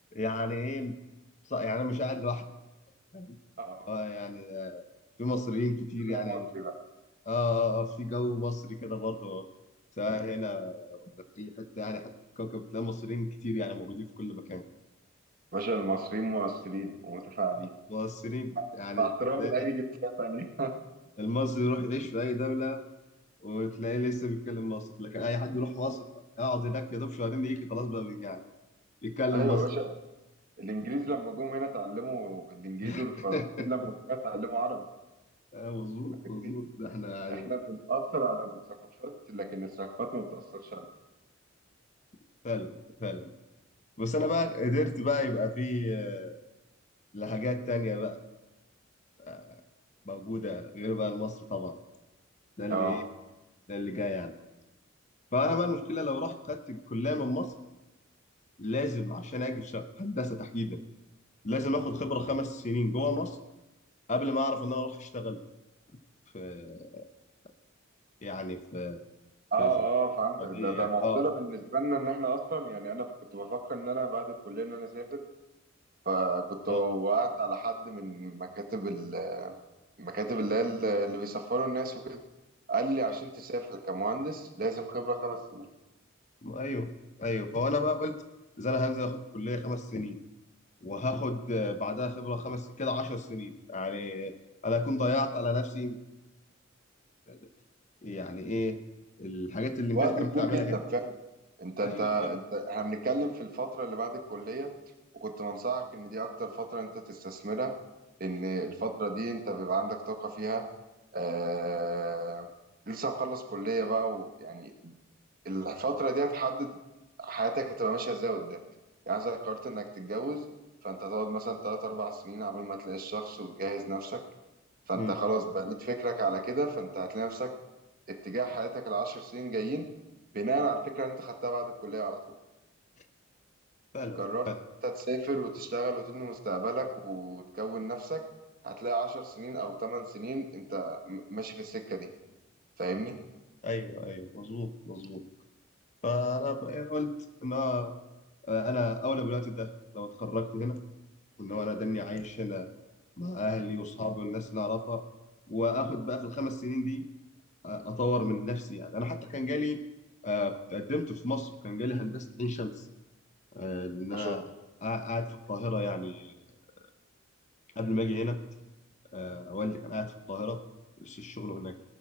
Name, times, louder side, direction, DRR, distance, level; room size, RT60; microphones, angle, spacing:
voice 1, 0.1-0.9 1.5-2.5 3.1-3.4 3.9-4.8 5.2-6.5 7.3-9.5 10.0-11.1 11.4-14.6 17.9-19.1 19.4-19.5 21.2-22.9 23.4-26.1 26.4-28.4 29.0-29.6 32.8-33.0 33.3-33.7 35.5-37.5 42.4-43.3 44.0-46.4 47.1-48.2 49.2-49.6 50.1-51.8 52.6-53.0 53.7-54.3 55.3-57.5 58.6-60.8 61.4-63.4 64.1-65.4 66.3-67.1 68.2-69.0 69.6-69.7 70.5-71.2 76.7-76.8 86.4-86.9 87.2-88.2 88.6-90.2 90.8-94.3 94.6-96.0 97.3-97.4 98.0-98.8 99.2-100.8 101.8-102.1 124.9-125.1 133.9-134.6 143.6-145.2 146.0-147.1 147.4-147.9 148.4-150.8 151.4-152.7 153.2-155.0 155.5-157.0 157.6-159.8 160.2-162.8 163.5-164.4 164.8-166.3 167.8-168.4 169.1-170.6 171.0-171.8, left 2 dB, 35° left, 9 dB, 0.9 m, -32 dB
voice 2, 3.6-3.9 6.1-6.7 15.5-17.7 19.0-20.7 29.3-29.9 30.6-33.8 34.1-34.8 36.4-36.5 37.3-38.6 39.0-40.9 52.7-53.0 69.5-75.3 76.0-79.6 80.0-82.2 82.7-85.7 99.9-101.1 101.6-104.7 105.2-107.7 108.2-110.6 111.1-112.5 112.9-114.9 115.4-116.7 117.2-118.6 119.1-120.4 120.8-124.2 124.9-127.5 128.1-129.9 130.3-132.2 134.1-134.5 134.8-138.2 138.6-142.1 142.8-143.2 164.1-164.4, right 3 dB, 45° right, 5 dB, 1.4 m, -32 dB
17.5 x 9.2 x 6.1 m, 1.0 s
head